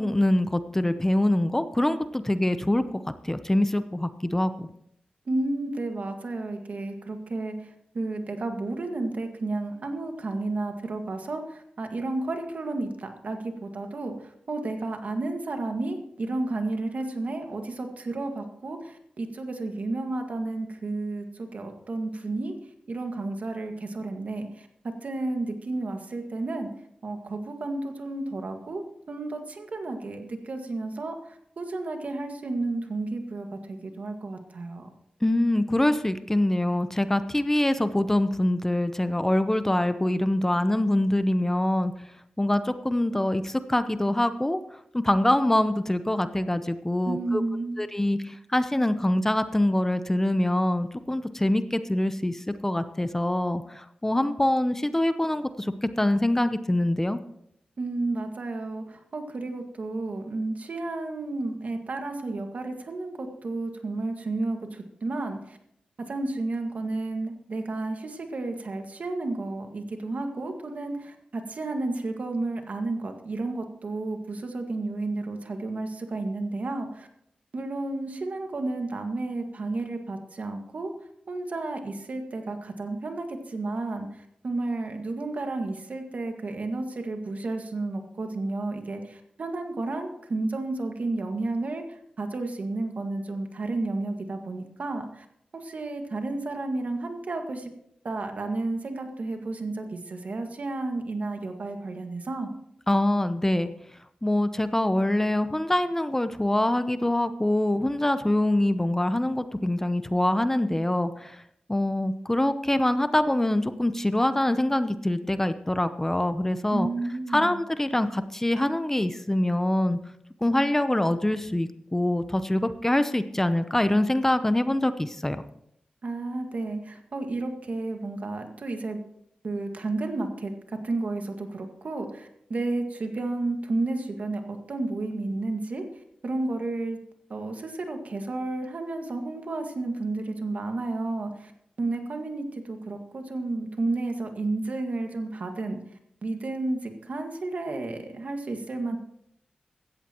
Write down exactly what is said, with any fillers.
는 것들을 배우는 거 그런 것도 되게 좋을 것 같아요. 재밌을 것 같기도 하고. 음 네 맞아요. 이게 그렇게 그 내가 모르는데 그냥 아무 강의나 들어가서 '아 이런 커리큘럼이 있다.'라기보다도 어 '내가 아는 사람이 이런 강의를 해 주네. 어디서 들어봤고 이쪽에서 유명하다는 그쪽의 어떤 분이 이런 강좌를 개설했네.' 같은 느낌이 왔을 때는 어 거부감도 좀 덜하고 좀 더 친근하게 느껴지면서 꾸준하게 할 수 있는 동기부여가 되기도 할 것 같아요. 음 그럴 수 있겠네요. 제가 티비에서 보던 분들 제가 얼굴도 알고 이름도 아는 분들이면 뭔가 쪼끔 더 익숙하기도 하고 좀 반가운 마음도 들 것 같아 가지고 음. 그분들이 하시는 강좌 같은 거를 들으면 쪼끔 더 재밌게 들을 수 있을 것 같아서 어 한번 시도해 보는 것도 좋겠다는 생각이 드는데요. 음 맞아요. 어 그리고 또 음 취향에 따라서 여가를 찾는 것도 정말 중요하고 좋지만 가장 중요한 거는 내가 휴식을 잘 취하는 거이기도 하고 또는 같이 하는 즐거움을 아는 것 이런 것도 부수적인 요인으로 작용할 수가 있는데요. 물론 쉬는 거는 남의 방해를 받지 않고 혼자 있을 때가 가장 편하겠지만 정말 누군가랑 있을 때 그 에너지를 무시할 수는 없거든요. 이게 편한 거랑 긍정적인 영향을 가져올 수 있는 거는 좀 다른 영역이다 보니까 혹시 '다른 사람이랑 함께하고 싶다.'라는 생각도 해 보신 적 있으세요? 취향이나 여가에 관련해서? 아 네. 뭐 제가 원래 혼자 있는 걸 좋아하기도 하고 혼자 조용히 뭔가를 하는 것도 굉장히 좋아하는데요. 어 그렇게만 하다 보면은 쪼끔 지루하다는 생각이 들 때가 있더라고요. 그래서 음. 사람들이랑 같이 하는 게 있으면 쪼끔 '활력을 얻을 수 있고 더 즐겁게 할 수 있지 않을까?' 이런 생각은 해 본 적이 있어요. 아 네. 어 이렇게 뭔가 또 이제 그 당근 마켓 같은 거에서도 그렇고 내 주변 동네 주변에 어떤 모임이 있는지 그런 거를 어 스스로 개설하면서 홍보하시는 분들이 좀 많아요. 동네 커뮤니티도 그렇고 좀 동네에서 인증을 좀 받은 믿음직한 신뢰할 수 있을 만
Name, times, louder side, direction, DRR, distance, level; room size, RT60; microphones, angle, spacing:
voice 1, 0.0-4.7 35.2-41.9 42.4-44.6 44.9-47.4 47.8-57.2 102.9-103.7 104.2-111.4 111.7-116.9 117.3-120.0 120.4-125.4, left 1 dB, 15° left, 11 dB, 0.7 m, -24 dB
voice 2, 5.3-22.5 22.9-26.7 27.0-34.9 47.1-47.8 57.8-65.6 66.0-77.1 77.5-80.9 81.3-95.3 95.6-97.7 98.0-102.5 116.7-117.6 126.0-129.0 129.4-135.8 136.2-137.0 137.3-141.5 141.8-145.8 146.2-149.0, right 2 dB, 65° right, 5 dB, 1.8 m, -32 dB
16.5 x 14.0 x 3.0 m, 0.73 s
wide cardioid pair, 75°, 3 cm